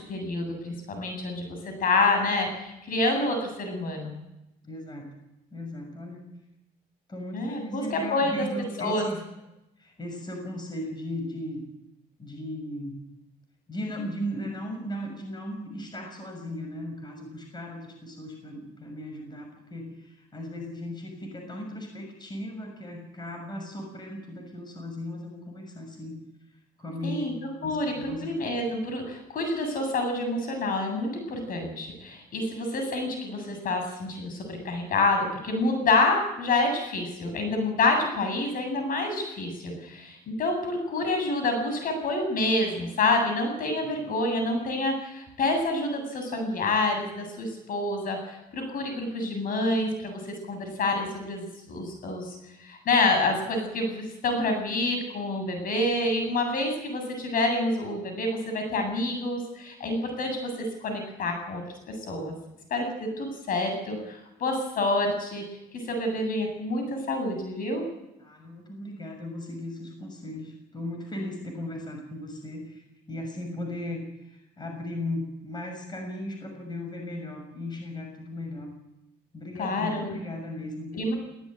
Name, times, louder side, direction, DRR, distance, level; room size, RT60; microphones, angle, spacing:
voice 1, 0.0-4.2 7.3-8.5 8.8-9.1 27.0-27.3 27.6-52.3 52.6-61.6 61.9-62.3 62.7-65.4 65.7-67.9 79.6-80.1 80.9-81.1, left 2 dB, 55° left, 5 dB, 7.9 m, -28 dB
voice 2, 4.6-5.1 5.5-6.3 7.1-9.2 9.8-11.6 12.2-13.0 13.7-26.2 26.8-27.3 27.6-28.3 43.8-43.9 68.2-78.8 79.3-81.0, left 1 dB, 25° left, 4 dB, 6.4 m, -37 dB
20.0 x 18.0 x 9.2 m, 0.90 s
cardioid pair, 110°, 17 cm